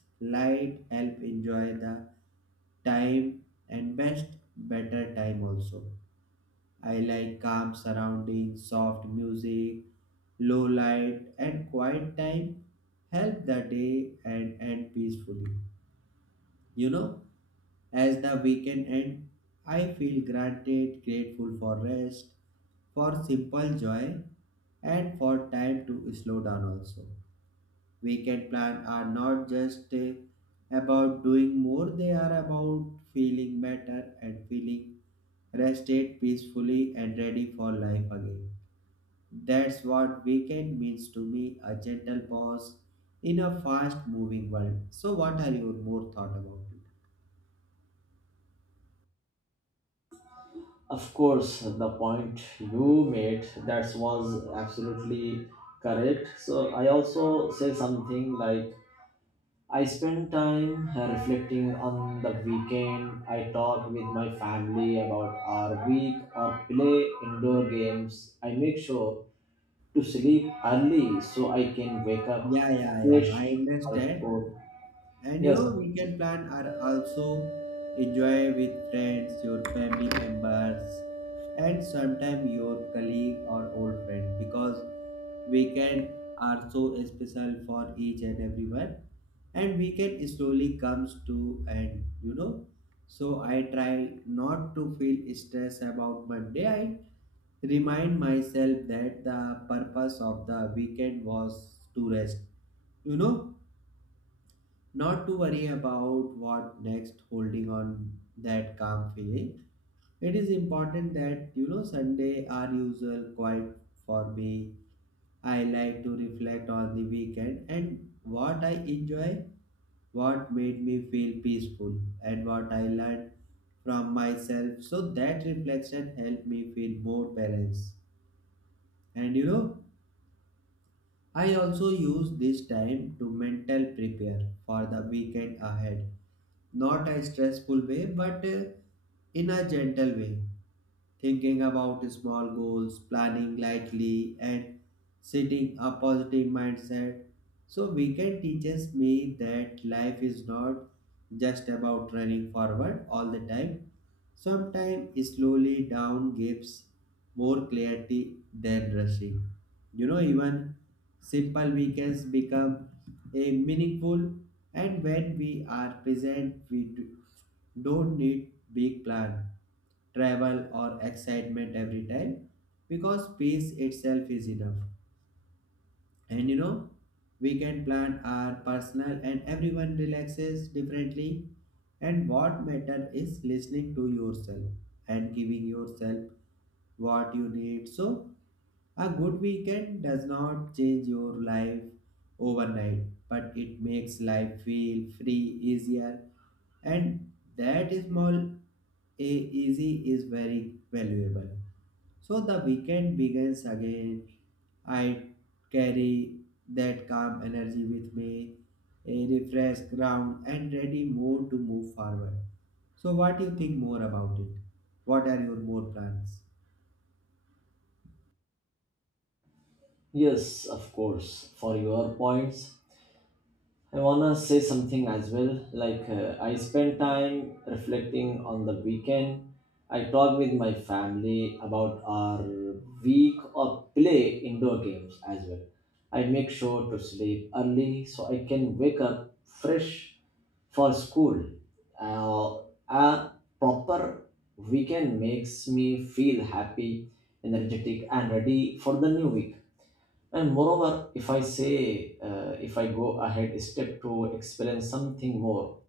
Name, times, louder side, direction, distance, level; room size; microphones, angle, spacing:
voice 1, 0.2-2.1 2.8-3.4 3.7-4.3 4.6-5.9 6.8-9.8 10.4-12.6 13.1-15.6 16.8-17.2 17.9-19.2 19.7-22.2 23.0-24.2 24.8-27.1 28.0-30.2 30.7-34.9 35.5-38.5 39.3-42.7 43.2-46.6 72.4-74.2 75.2-77.5 77.9-80.8 81.6-84.9 85.5-86.0 86.4-89.0 89.5-92.6 93.2-97.0 97.6-101.6 102.0-102.3 103.0-103.5 104.9-109.5 110.2-113.8 114.1-114.7 115.4-119.5 120.1-123.3 123.9-127.9 129.1-129.8 131.3-136.0 136.7-138.8 139.3-140.5 141.2-144.7 145.3-147.2 147.7-150.8 151.3-153.8 154.5-156.8 157.4-159.4 159.9-160.7 161.2-162.8 163.3-164.4 164.7-167.1 167.8-168.4 168.7-169.4 170.1-172.4 172.9-174.8 176.3-176.9 177.4-181.4 182.0-184.7 185.1-186.3 187.0-188.3 189.0-191.9 192.4-193.0 193.3-196.2 196.8-197.2 197.6-198.5 199.2-201.6 202.3-204.2 204.8-205.3 205.7-206.4 206.7-208.5 209.0-212.4 213.0-214.5 215.1-216.3, right 1 dB, 65° right, 1.9 m, -30 dB
voice 2, 50.3-50.6 50.9-59.1 59.7-69.2 69.9-73.4 73.8-74.9 75.4-75.6 220.1-222.7 223.9-229.4 229.9-235.6 236.1-239.2 239.5-240.1 240.7-241.5 241.9-242.6 242.9-243.3 243.6-244.2 244.6-247.0 247.4-249.5 250.3-255.7, right 1 dB, 15° right, 2.4 m, -28 dB
sound 1, 76.6-86.4, right 2 dB, 35° right, 2.8 m, -38 dB
25.5 x 9.6 x 3.3 m
head